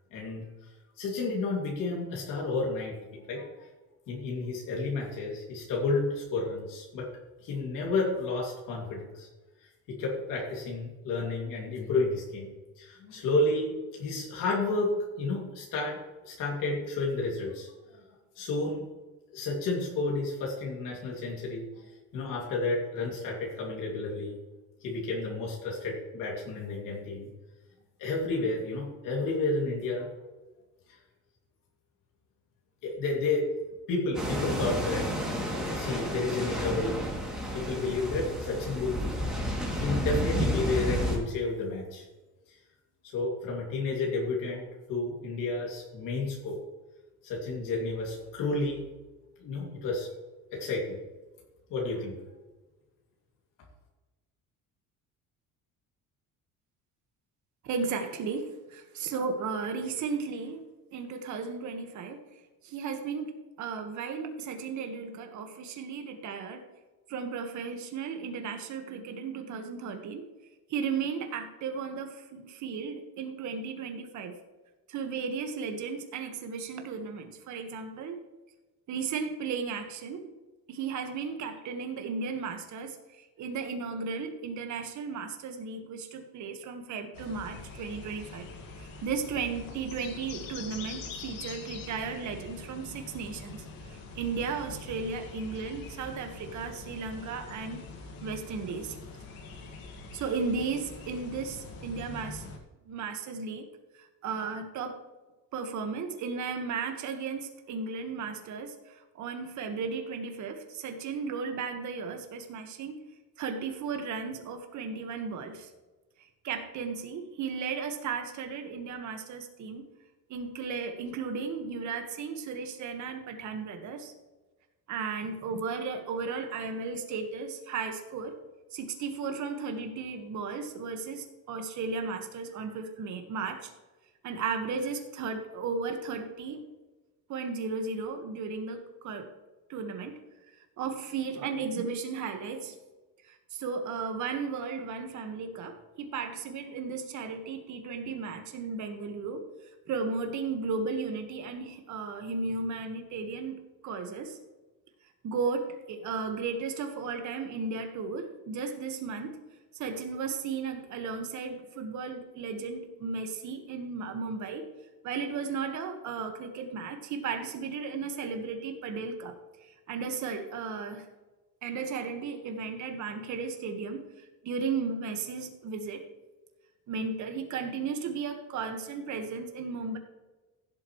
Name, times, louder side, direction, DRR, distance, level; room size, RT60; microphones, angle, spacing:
voice 1, 0.1-0.4 1.0-3.7 4.1-7.1 7.4-9.3 9.9-12.5 12.8-16.0 16.2-17.7 18.4-18.9 19.3-21.9 22.1-24.4 24.8-27.3 28.0-30.3 32.8-33.5 33.9-35.1 35.7-37.0 37.5-39.0 39.7-42.0 43.1-44.6 44.9-46.6 47.2-48.9 49.4-50.1 50.5-51.0 51.7-52.2, left 3 dB, 70° left, -2 dB, 2.7 m, -31 dB
sound 1, 34.1-41.2, equal, ahead, 2.7 m, -31 dB
voice 2, 57.6-62.2 62.6-66.6 67.1-70.2 70.7-74.3 74.9-78.2 78.9-80.3 80.7-88.5 88.8-97.9 98.2-99.0 100.1-102.4 102.8-103.7 103.9-105.0 105.5-113.0 113.4-115.7 116.2-119.8 120.3-124.1 124.9-128.4 128.7-133.7 134.2-136.7 137.3-139.3 139.7-140.2 140.8-142.7 143.3-149.5 149.9-154.4 155.2-159.4 159.8-164.7 165.0-171.1 171.6-176.1 176.9-180.0, right 5 dB, 60° right, 5 dB, 1.6 m, -35 dB
sound 2, 87.1-102.6, left 4 dB, 85° left, 2.1 m, -44 dB
16.0 x 8.0 x 3.2 m, 1.2 s
cardioid pair, 140°, 33 cm